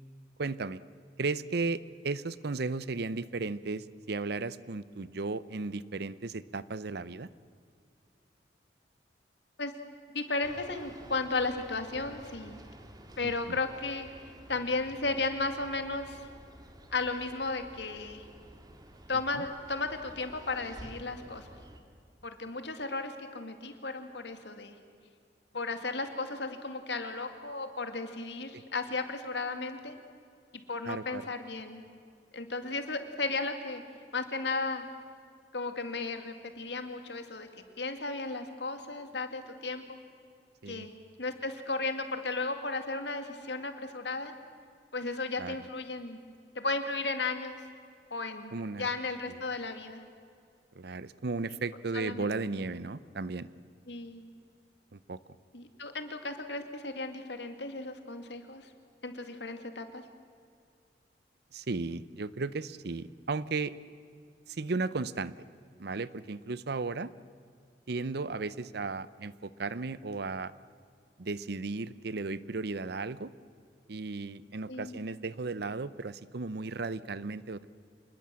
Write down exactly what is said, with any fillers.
Cuéntame, ¿crees que estos consejos serían diferentes si hablaras con tu yo en diferentes etapas de la vida? Pues, diferentes en cuanto a la situación, sí, pero Ujú. creo que también serían más o menos a lo mismo de que Ujú. toma tómate tu tiempo para decidir las cosas, porque muchos errores que cometí fueron por eso, de por hacer las cosas así como que a lo loco, o por decidir Sí. así apresuradamente y por no Claro, claro. pensar bien. Entonces, eso sería lo que, más que nada, como que me repetiría mucho eso de que piensa bien las cosas, date tu tiempo, Sí. que no estés corriendo, porque luego por hacer una decisión apresurada, pues eso ya te Claro. influye en te puede influir en años o Como en ya una en el sí. resto de la vida. Claro, es como un Por efecto de bola de solamente nieve, ¿no? También. Sí. Un poco. ¿Y tú, en tu caso, crees que serían diferentes esos consejos en tus diferentes etapas? Sí, yo creo que sí, aunque sigue una constante, ¿vale? Porque incluso ahora tiendo a veces a enfocarme o a decidir que le doy prioridad a algo y en Sí. ocasiones dejo de lado, pero así como muy radicalmente otro.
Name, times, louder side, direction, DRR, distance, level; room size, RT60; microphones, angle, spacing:
voice 1, 0.4-0.8 1.2-7.3 13.2-13.6 19.3-19.4 28.5-28.6 30.8-31.3 40.6-40.9 45.4-45.7 48.5-48.9 50.8-53.5 54.9-55.2 61.5-63.7 64.5-65.3 65.8-67.1 67.9-70.5 71.2-73.3 73.9-77.6, right 3 dB, 65° right, 17 dB, 0.7 m, -35 dB
voice 2, 10.1-12.6 13.2-14.1 14.5-16.3 16.9-18.2 19.1-21.5 22.2-24.8 25.5-30.0 30.7-31.8 32.3-33.8 34.1-34.8 35.5-37.5 37.8-40.0 40.7-40.9 41.2-44.3 44.9-46.2 46.6-47.6 48.1-48.5 48.8-50.0 51.9-52.3 53.9-54.2 55.5-58.7 59.0-60.0 74.7-74.9, left 3 dB, 70° left, 7 dB, 2.2 m, -34 dB
sound 1, 10.4-21.8, right 1 dB, 25° right, 2.0 m, -51 dB
26.5 x 21.0 x 7.6 m, 2.3 s
head